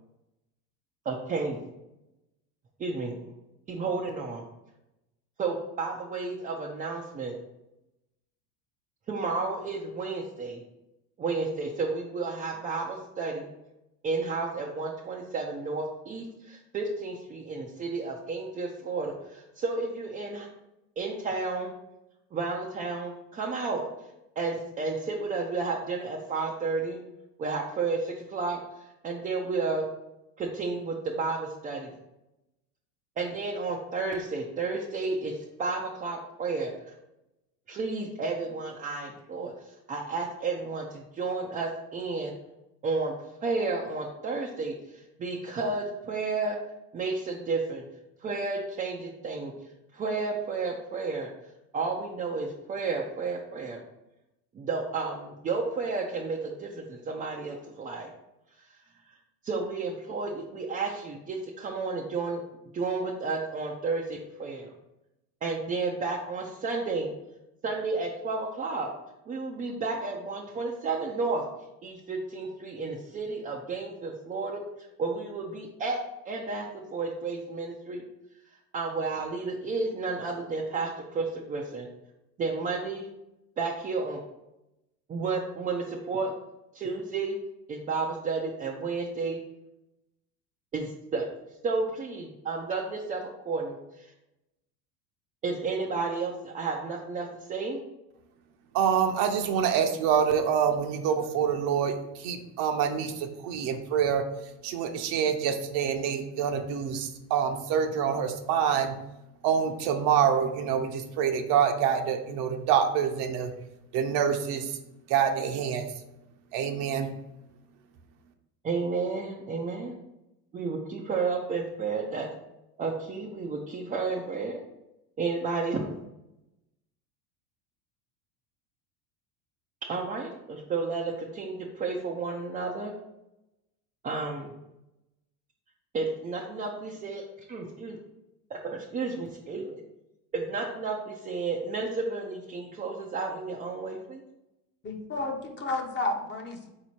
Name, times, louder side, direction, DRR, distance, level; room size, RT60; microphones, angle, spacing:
voice 1, 1.1-1.6 2.8-3.3 3.7-4.4 5.4-7.4 9.1-10.6 11.2-13.5 14.0-20.5 21.0-21.7 22.3-23.8 24.4-27.0 27.4-29.9 30.4-31.9 33.2-35.3 35.6-36.9 37.7-42.3 42.8-43.1 43.4-46.6 46.9-47.8 48.2-49.5 49.9-51.3 51.7-53.8 54.5-58.1 59.1-59.2 59.4-62.4 62.7-64.7 65.4-67.1 67.6-68.9 69.3-71.4 71.8-76.0 76.3-78.0 78.7-81.9 82.4-83.1 83.6-84.2 85.1-86.3 86.7-87.4 87.7-89.4 90.7-91.3 91.6-94.1 95.4-97.8 118.6-120.0 120.5-122.3 122.8-124.6 125.2-125.9 129.9-132.9 134.0-134.5 135.9-137.2 137.5-138.0 138.5-139.8 140.3-144.2, right 4 dB, 20° right, -2 dB, 0.3 m, -32 dB
voice 2, 98.7-104.2 104.6-108.9 109.4-113.5 113.9-114.8 115.1-115.9 116.5-117.1, right 8 dB, 55° right, 6 dB, 0.7 m, -26 dB
voice 3, 144.8-146.7, left 2 dB, 25° left, 3 dB, 0.7 m, -31 dB
4.0 x 2.8 x 4.5 m, 0.90 s
supercardioid pair, 100°, 47 cm